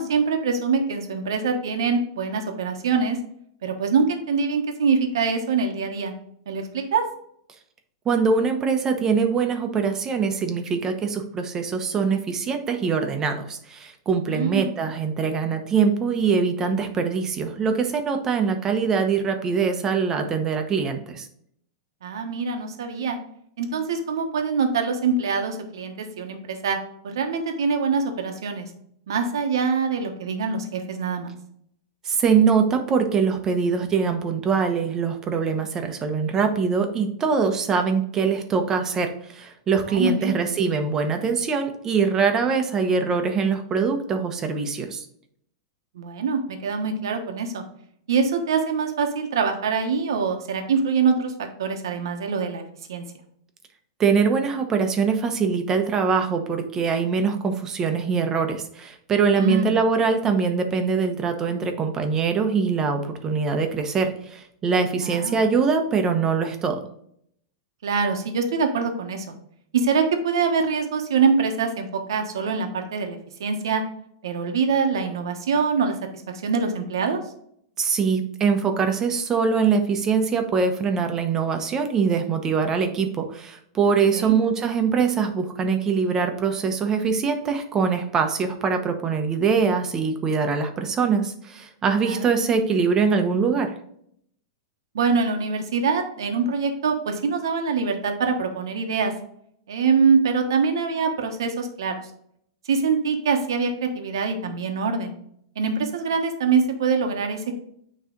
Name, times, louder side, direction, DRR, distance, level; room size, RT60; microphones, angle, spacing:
voice 1, 0.0-3.2 3.6-6.1 6.5-7.0 14.3-14.8 22.0-23.2 23.6-26.8 27.0-28.7 29.1-31.3 39.9-40.3 45.9-47.6 48.1-51.3 51.6-52.6 52.9-53.0 59.3-59.8 65.0-65.5 67.8-69.3 69.7-73.8 74.2-77.2 84.1-84.3 92.0-92.2 94.9-99.1 99.7-101.9 102.7-105.1 105.6-107.6, right 5 dB, 85° right, 4 dB, 1.2 m, -24 dB
voice 2, 8.1-21.3 32.1-45.0 54.0-66.9 77.8-93.7, right 5 dB, 20° right, 6 dB, 0.9 m, -23 dB
9.2 x 3.3 x 3.9 m, 0.68 s
supercardioid pair, 140°, 2 cm